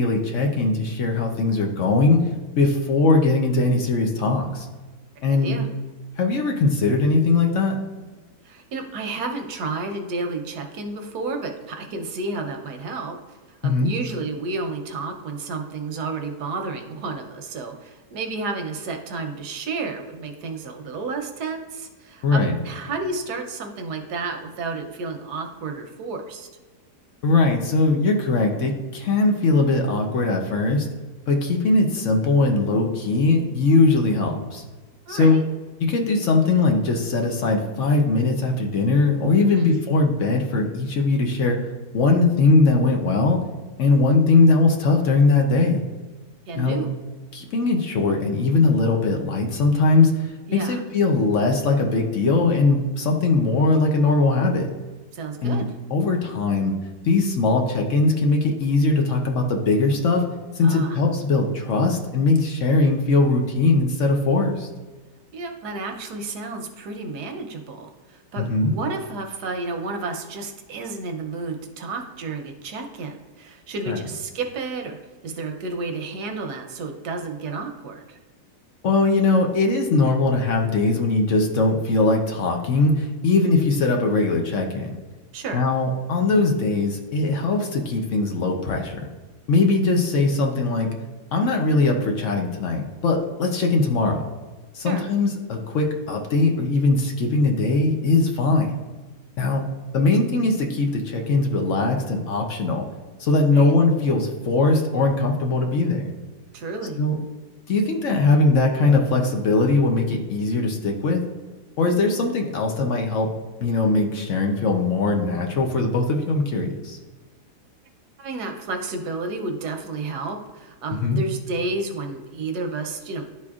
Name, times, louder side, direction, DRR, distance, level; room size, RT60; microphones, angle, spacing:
voice 1, 0.0-2.3 2.6-4.7 5.2-5.6 6.2-7.8 13.6-13.9 22.2-22.6 27.2-30.9 31.3-34.6 35.1-35.4 35.8-41.6 41.9-43.4 43.8-45.8 46.6-46.8 47.3-54.7 55.4-55.6 55.9-56.8 57.0-60.3 60.5-64.7 68.4-68.7 73.9-74.0 78.8-85.0 85.5-89.0 89.5-90.9 91.3-94.2 94.7-98.8 99.4-99.6 99.9-102.9 103.2-106.1 107.0-107.2 107.7-111.3 111.8-113.3 113.6-117.0 121.0-121.2, left 3 dB, 60° left, 2 dB, 0.9 m, -20 dB
voice 2, 5.2-5.7 8.4-13.2 13.5-26.5 35.1-35.4 39.4-39.8 46.5-46.9 50.5-50.8 55.1-55.7 60.6-61.0 65.3-75.0 75.2-78.2 85.3-85.7 94.8-95.1 103.5-103.8 106.5-107.0 111.9-112.0 118.2-123.2, right 3 dB, 85° right, 4 dB, 1.3 m, -31 dB
11.0 x 4.3 x 2.4 m, 1.3 s
omnidirectional pair, 1.7 m